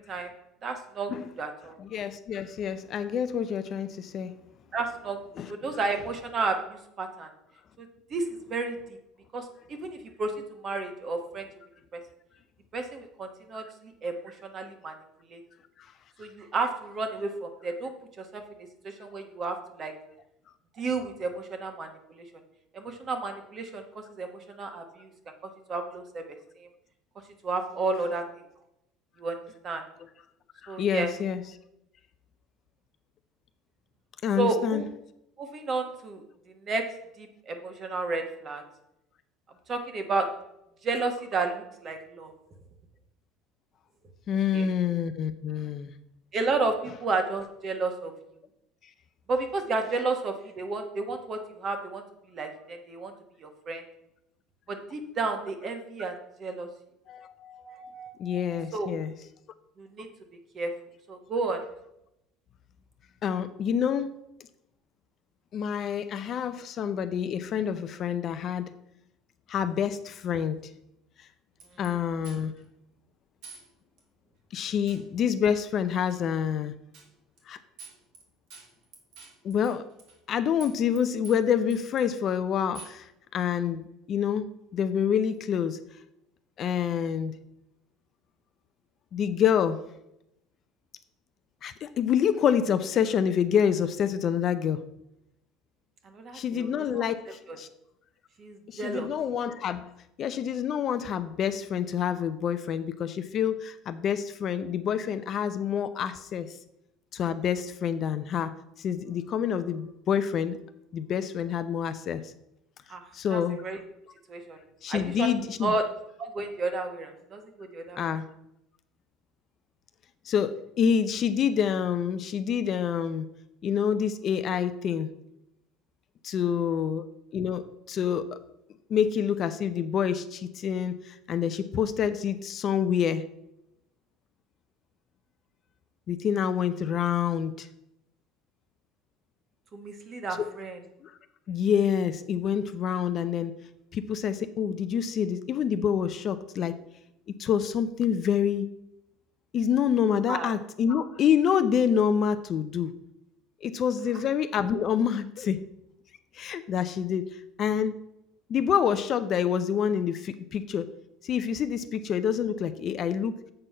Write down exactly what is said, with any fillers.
time. That's not good at all. Yes, yes, yes. I get what you're trying to say. That's not good. So those are emotional abuse pattern. So this is very deep because even if you proceed to marriage or friendship with the person, the person will continuously emotionally manipulate you. So you have to run away from there. Don't put yourself in a situation where you have to like deal with emotional manipulation. Emotional manipulation causes emotional abuse, can cause you to have low self-esteem, cause you to have all other things. You understand? So Yes, yes. yes. I So understand. move, moving on to the next deep emotional red flags. I'm talking about jealousy that looks like love. Okay. Hmm. A lot of people are just jealous of you. But because they are jealous of you, they want they want what you have, they want to be like them, they want to be your friend. But deep down they envy and jealous you. Yes, So yes. you need to be careful. So go on. Um, you know, my I have somebody, a friend of a friend that had her best friend. Um, she this best friend has a well, I don't want to even see where they've been friends for a while, and you know they've been really close. And the girl, will you call it obsession if a girl is obsessed with another girl? Another She did girl, not it's not like. obsession. She's She did jealous. not want her. Yeah, she did not want her best friend to have a boyfriend because she feel her best friend, the boyfriend has more access to her best friend than her. Since the coming of the boyfriend, the best friend had more access. Ah, that's a very So deep situation. I she usually did. it's She not it's not going the other way around. It doesn't go the other way around. ah. So he, she did. Um, she did. Um, you know this A I thing to you know to make it look as if the boy is cheating, and then she posted it somewhere. The thing now went round. To mislead her friend. Yes, it went round, and then people started saying, "Oh, did you see this?" Even the boy was shocked. Like it was something very. It's not normal that Bad. act. You know, you know they normal to do. It was a very abnormal thing that she did, and the boy was shocked that he was the one in the fi- picture. See, if you see this picture, it doesn't look like A I. Look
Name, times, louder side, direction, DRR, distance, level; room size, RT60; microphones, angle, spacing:
voice 1, 0.6-1.1 1.4-1.8 4.7-5.2 5.6-7.3 7.8-8.8 9.3-10.3 10.6-11.5 11.9-12.0 12.7-14.9 15.3-15.4 16.2-18.4 18.8-19.9 20.8-21.9 22.7-23.8 24.2-24.3 24.6-25.1 25.7-26.2 27.4-28.2 29.2-29.4 29.6-29.8 30.7-31.1 34.4-34.8 35.4-36.2 36.7-36.8 37.2-38.6 39.7-40.3 40.8-42.3 44.5-44.7 46.3-48.1 49.3-52.0 52.3-53.1 53.4-53.8 54.7-56.7 57.7-58.4 58.7-58.9 59.8-60.1 60.5-60.7 61.1-61.6 96.1-97.1 97.5-97.6 98.4-99.1 112.9-113.0 113.3-113.8 114.3-114.6 114.9-115.3 115.6-115.8 116.2-118.0 139.7-140.8 150.3-150.5, right 3 dB, 35° right, 6 dB, 1.2 m, -32 dB
voice 2, 1.8-4.4 5.4-5.7 30.6-31.4 34.2-34.8 44.3-45.9 57.1-59.1 63.2-64.2 65.5-68.7 69.5-70.6 71.8-72.5 74.5-76.7 77.5-77.6 79.4-79.8 80.3-85.8 86.6-87.3 89.1-89.8 91.6-94.8 96.3-97.7 98.7-99.9 100.2-106.5 107.1-110.6 110.9-112.2 113.1-113.6 114.8-115.7 118.0-118.2 120.3-123.3 123.6-125.1 126.2-127.0 127.3-128.3 128.9-133.2 136.1-137.7 140.4-140.5 141.0-141.1 141.5-143.6 143.9-146.8 147.3-148.7 149.5-152.9 153.6-155.6 156.3-158.0 158.5-160.9 161.2-163.3, left 8 dB, 45° left, 11 dB, 0.5 m, -27 dB
sound 1, 71.6-71.9 72.2-72.7 73.4-73.7 74.0-74.1 74.9-75.1 76.1-76.2 76.9-77.1 77.4-77.5 77.8-78.2 78.5-80.3 80.6-81.0 81.2-82.1 82.8-83.0, right 4 dB, 70° right, 2.0 m, -48 dB
7.6 x 4.4 x 5.4 m, 0.84 s
cardioid pair, 130°, 0 cm